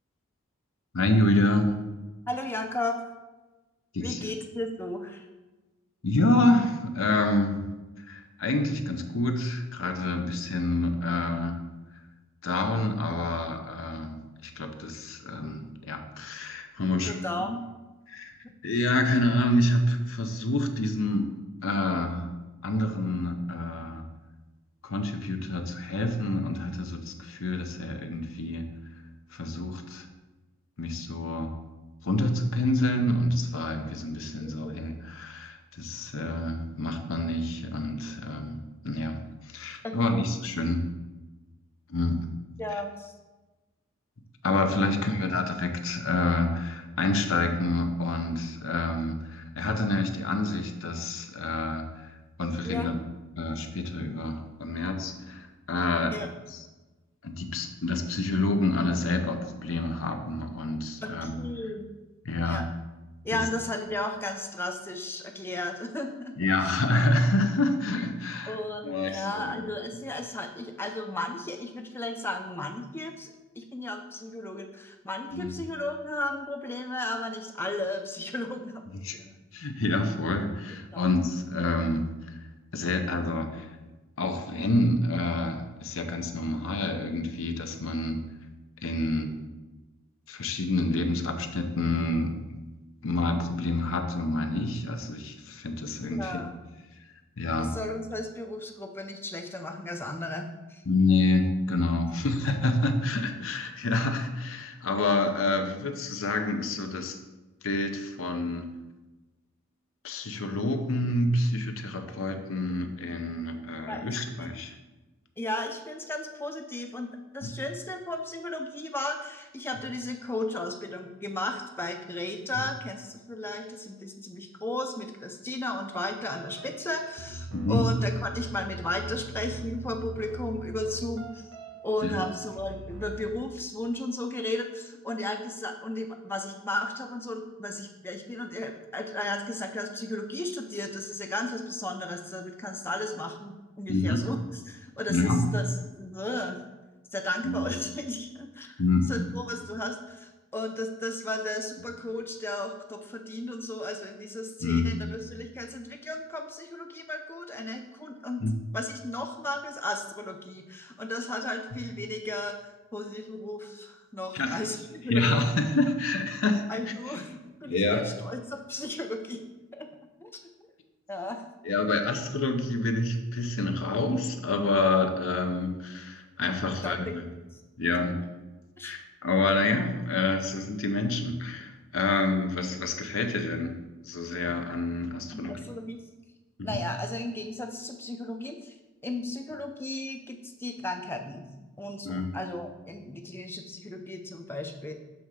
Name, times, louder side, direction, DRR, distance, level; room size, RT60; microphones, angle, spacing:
voice 1, 0.9-1.8 3.9-4.3 6.0-7.6 8.1-11.6 12.4-14.2 14.4-17.2 18.1-18.3 18.6-21.3 21.6-22.3 22.6-24.0 24.8-28.6 29.3-30.1 30.8-31.5 32.0-39.2 39.5-40.8 41.9-42.3 44.4-52.1 52.4-52.9 53.4-56.2 56.5-56.6 57.2-61.4 62.2-62.6 63.3-63.4 66.4-68.6 68.8-69.7 75.3-75.6 78.9-79.2 79.5-82.0 82.3-82.4 82.7-83.7 84.2-88.2 88.8-89.3 90.3-92.4 93.0-96.4 97.4-97.7 100.9-107.2 107.6-108.7 110.0-114.7 117.4-117.5 127.5-127.9 132.0-132.2 143.9-144.3 145.1-145.5 147.4-147.7 148.8-149.2 154.6-154.9 158.4-158.5 164.3-164.6 165.1-166.7 167.7-168.1 171.6-177.2 177.8-178.2 178.8-183.8 184.0-185.7 186.6-186.8 192.0-192.3, left 2 dB, 75° left, 6 dB, 0.7 m, -28 dB
voice 2, 2.3-3.0 4.0-5.2 15.4-15.6 17.1-17.6 34.4-34.7 39.8-40.3 42.6-43.1 52.6-52.9 56.1-56.3 61.0-61.9 62.4-62.6 63.2-66.3 66.6-66.7 68.5-78.8 79.1-79.3 80.9-81.1 96.0-96.6 97.6-100.8 113.9-114.6 115.4-131.5 131.8-145.7 146.0-146.6 147.1-148.8 149.1-158.4 158.7-162.6 162.9-165.4 166.7-167.3 167.6-169.4 169.7-169.9 170.2-170.4 171.1-171.4 176.8-177.2 177.5-177.6 177.9-178.0 178.8-178.9 185.3-186.0 186.6-188.7 189.0-191.5 191.8-194.9, left 2 dB, 10° left, 5 dB, 0.5 m, -35 dB
sound 1, 125.9-133.2, right 3 dB, 65° right, 0.7 m, -41 dB
7.2 x 3.8 x 4.8 m, 1.1 s
head